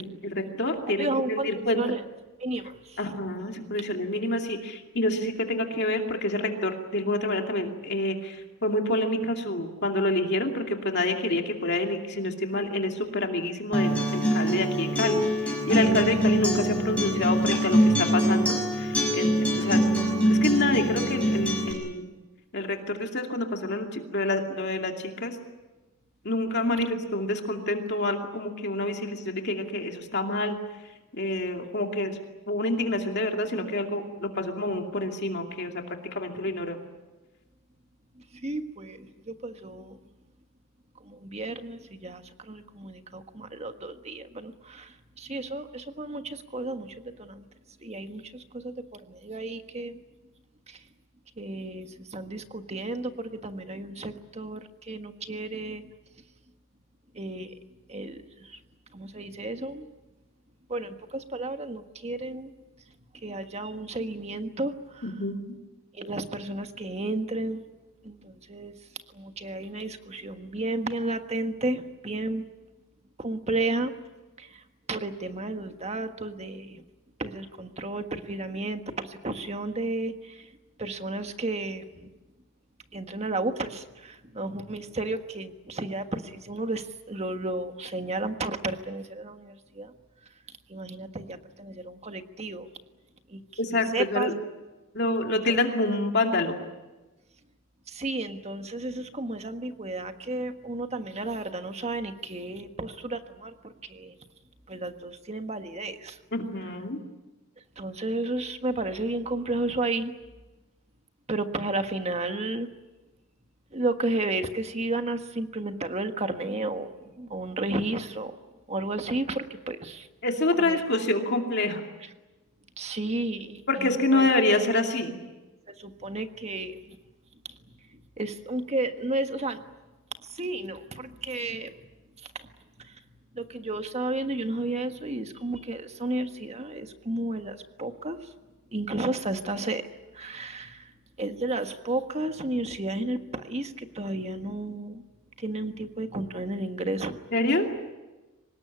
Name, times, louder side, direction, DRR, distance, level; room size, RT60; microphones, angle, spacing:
voice 1, 0.0-2.0 3.0-19.8 20.2-22.1 22.5-25.4 26.2-30.6 31.2-32.2 32.5-36.8 65.0-65.6 93.6-94.3 94.9-96.6 106.3-107.0 120.2-121.8 123.7-125.1 147.3-147.7, left 2 dB, 50° left, 3 dB, 2.6 m, -27 dB
voice 2, 0.8-1.5 1.7-2.0 2.4-3.0 38.4-40.0 41.0-47.4 47.8-50.0 50.7-50.8 51.4-55.9 57.1-57.5 57.9-58.6 58.9-59.9 60.7-62.5 63.2-65.1 65.9-67.6 68.0-68.7 69.1-72.4 73.2-73.9 74.4-74.6 74.9-76.8 77.2-80.5 80.8-82.1 82.9-89.9 90.7-92.7 93.3-93.4 93.9-94.3 97.9-104.1 104.7-106.2 107.8-110.1 111.3-112.7 113.7-118.3 118.7-120.1 120.7-121.0 122.8-124.3 125.7-127.0 128.2-129.6 130.3-131.7 132.8-132.9 133.3-138.2 138.7-139.8 140.1-140.9 141.2-145.0 145.4-147.2, right 2 dB, 30° right, 7 dB, 1.4 m, -32 dB
Acoustic guitar, 13.7-21.7, equal, 5° left, 6.0 m, -24 dB
25.0 x 20.0 x 9.9 m, 1.1 s
head